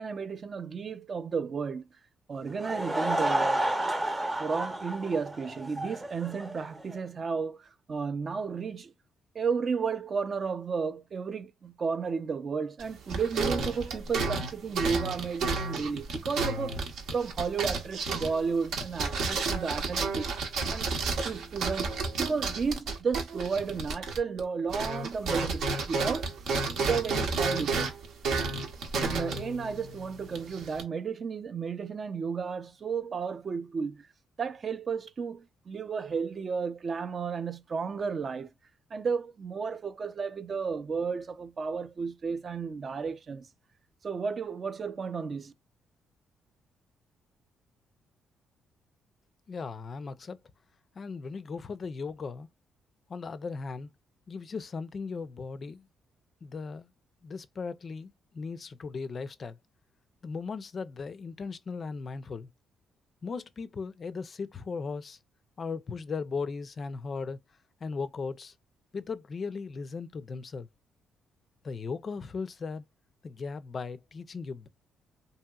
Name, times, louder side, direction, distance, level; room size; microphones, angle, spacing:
voice 1, 0.0-1.9 2.3-3.7 4.4-8.9 9.3-16.8 17.1-20.3 20.7-20.9 21.2-27.9 29.0-34.1 34.4-38.5 38.9-43.5 44.0-45.5, right 5 dB, 45° right, 0.4 m, -33 dB
Laughter / Crowd, 2.5-7.0, right 1 dB, 20° right, 0.8 m, -31 dB
sound 1, 12.8-24.4 24.7-30.8, right 4 dB, 75° right, 0.8 m, -32 dB
voice 2, 49.5-50.4 50.9-52.5 53.1-53.9 54.3-55.9 56.4-56.9 57.2-59.6 60.2-62.5 63.2-65.2 65.6-67.4 67.8-68.5 68.9-70.7 71.6-72.8 73.2-74.7, left 4 dB, 45° left, 0.4 m, -37 dB
2.8 x 2.8 x 2.3 m
cardioid pair, 90°, 0 cm